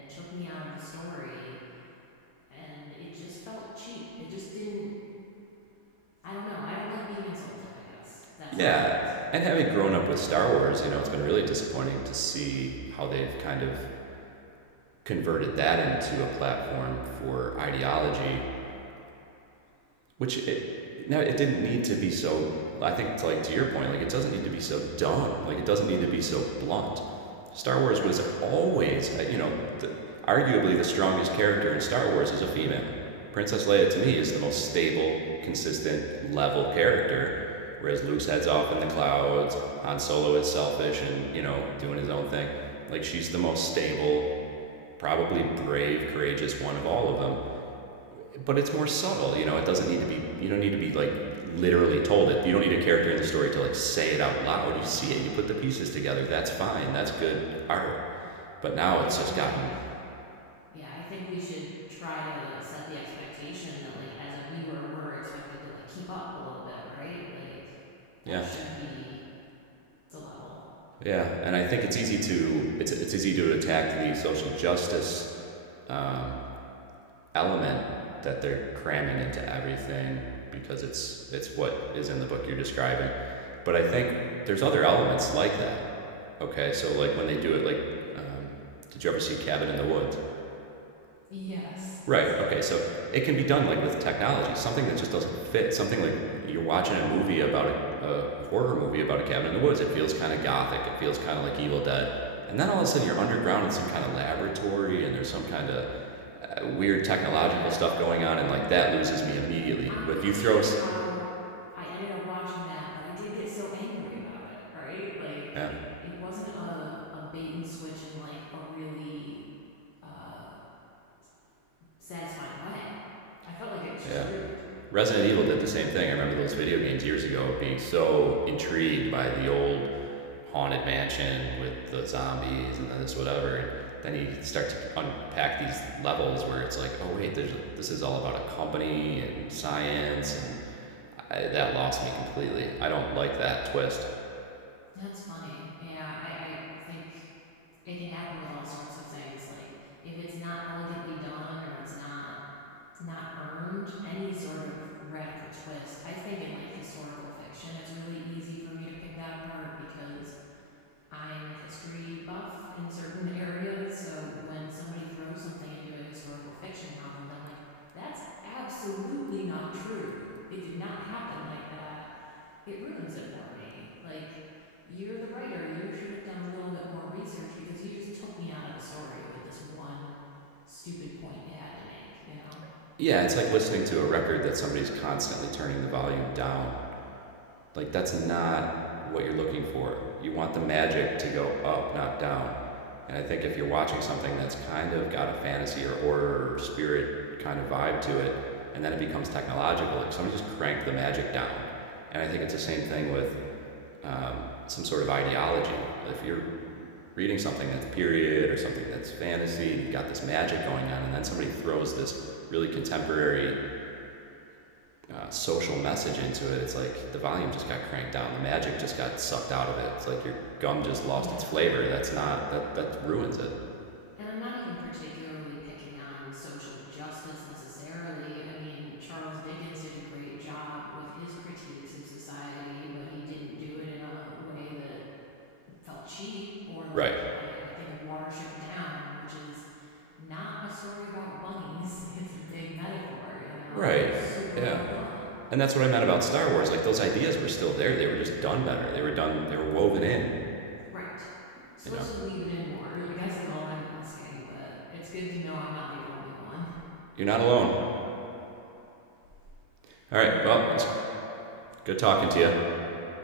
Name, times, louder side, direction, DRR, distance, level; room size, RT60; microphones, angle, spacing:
voice 1, 0.0-1.6 2.5-4.9 6.2-9.0 27.9-28.1 59.0-59.8 60.7-67.8 68.2-69.2 70.1-70.6 91.3-92.7 107.4-107.8 109.9-111.3 111.7-119.4 120.0-120.6 122.0-123.0 123.5-124.6 144.9-146.6 146.9-147.2 147.9-152.4 153.0-160.3 161.1-167.5 167.9-168.1 168.4-172.0 172.7-174.4 174.9-180.1 180.7-182.6 221.1-221.6 224.2-235.0 235.8-245.3 250.9-251.3 251.8-256.8 259.9-260.9, left 1 dB, 90° left, -6 dB, 1.8 m, -39 dB
voice 2, 8.5-8.9 9.3-13.9 15.1-18.4 20.2-20.6 21.1-27.0 27.5-29.9 30.3-32.9 33.3-35.2 35.4-37.3 37.8-39.6 39.8-44.3 45.0-47.4 48.1-51.1 51.4-58.0 58.6-59.7 68.3-68.4 71.0-75.3 75.9-76.3 77.3-77.8 78.2-84.1 84.5-85.8 86.4-88.5 88.9-90.1 92.1-96.2 96.4-106.1 106.4-110.8 115.6-115.7 124.1-124.3 124.9-129.9 130.5-133.7 134.0-141.0 141.3-144.0 183.0-186.8 187.7-188.7 189.0-192.6 193.1-197.1 197.4-198.3 198.7-201.6 202.1-203.3 204.0-206.7 207.2-212.1 212.5-213.5 215.1-221.3 221.5-223.5 236.9-237.2 243.7-244.1 244.6-244.8 245.5-250.3 251.9-252.0 257.2-257.9 260.1-260.9 261.9-262.6, right 5 dB, 85° right, 2 dB, 2.8 m, -27 dB
8.4 x 7.5 x 2.6 m, 2.9 s
omnidirectional pair, 5.0 m